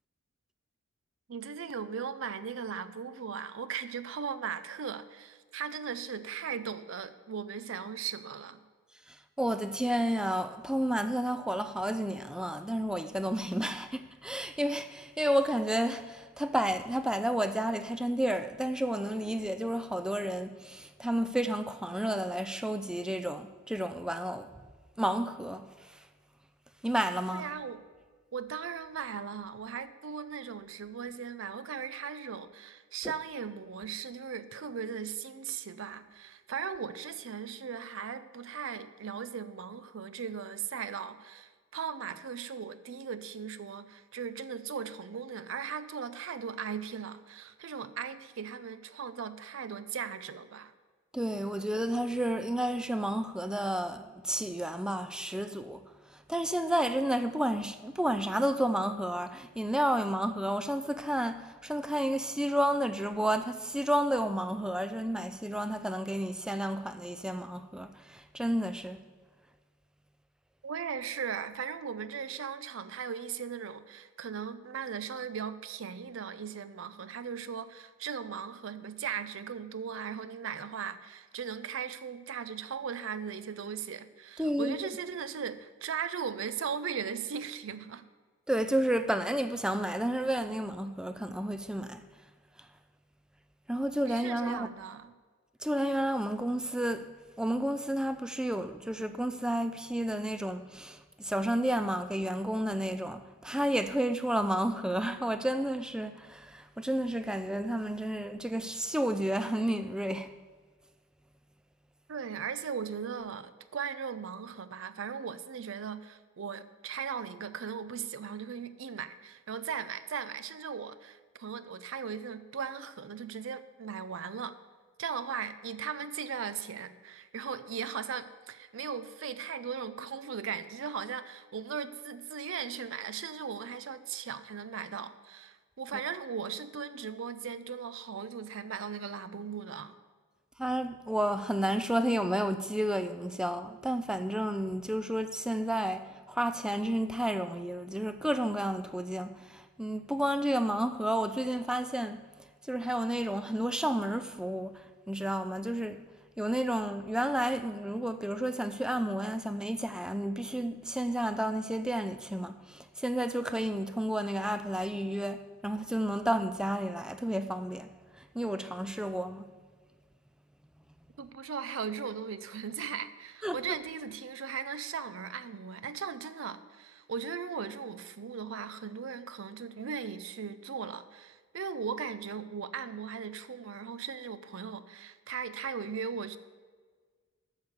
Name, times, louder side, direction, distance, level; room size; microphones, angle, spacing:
voice 1, 1.3-8.6 27.3-27.8 28.3-50.7 70.6-88.0 94.1-95.1 112.1-124.6 125.0-139.9 171.2-186.4, right 7 dB, 80° right, 0.5 m, -38 dB
voice 2, 9.1-24.5 25.0-25.6 26.8-27.4 51.1-55.8 56.3-69.0 84.4-84.9 88.5-92.0 93.7-94.7 95.6-97.1 97.4-110.3 140.6-152.2 152.6-156.0 156.4-167.9 168.2-169.5 173.4-173.6, right 1 dB, 5° right, 0.3 m, -31 dB
8.1 x 6.5 x 6.8 m
head